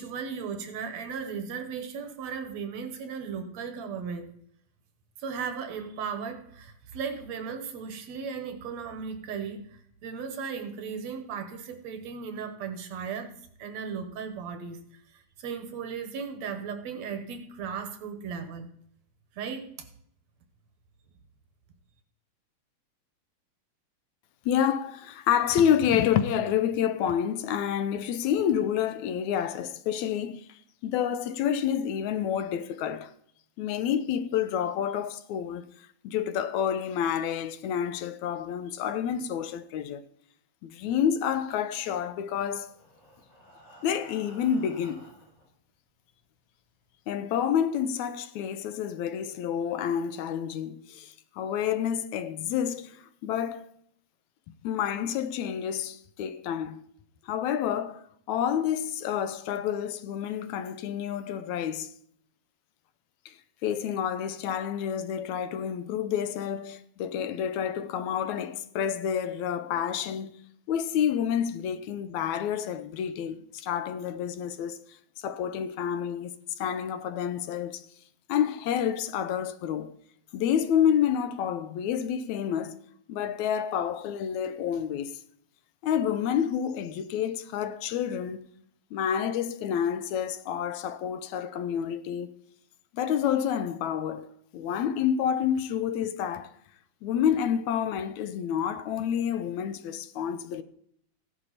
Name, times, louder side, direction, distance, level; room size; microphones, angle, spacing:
voice 1, 0.0-4.3 5.2-13.3 13.6-14.8 15.1-18.7 19.4-19.9, right 6 dB, 70° right, 2.4 m, -36 dB
voice 2, 24.5-30.5 30.8-33.1 33.6-35.7 36.0-40.0 40.6-42.7 43.8-45.1 47.1-53.6 54.6-56.8 57.3-61.9 63.3-63.4 63.6-70.3 70.7-74.8 75.2-76.3 76.6-77.8 78.3-79.9 80.3-82.8 83.1-85.2 85.8-88.4 88.9-92.3 92.9-94.3 94.5-96.5 97.0-100.6, left 9 dB, 80° left, 2.1 m, -29 dB
Breathing, 42.5-45.5 46.2-46.3 46.7-46.8 47.2-47.3, equal, 45° left, 7.3 m, -53 dB
16.0 x 11.0 x 4.2 m
omnidirectional pair, 3.4 m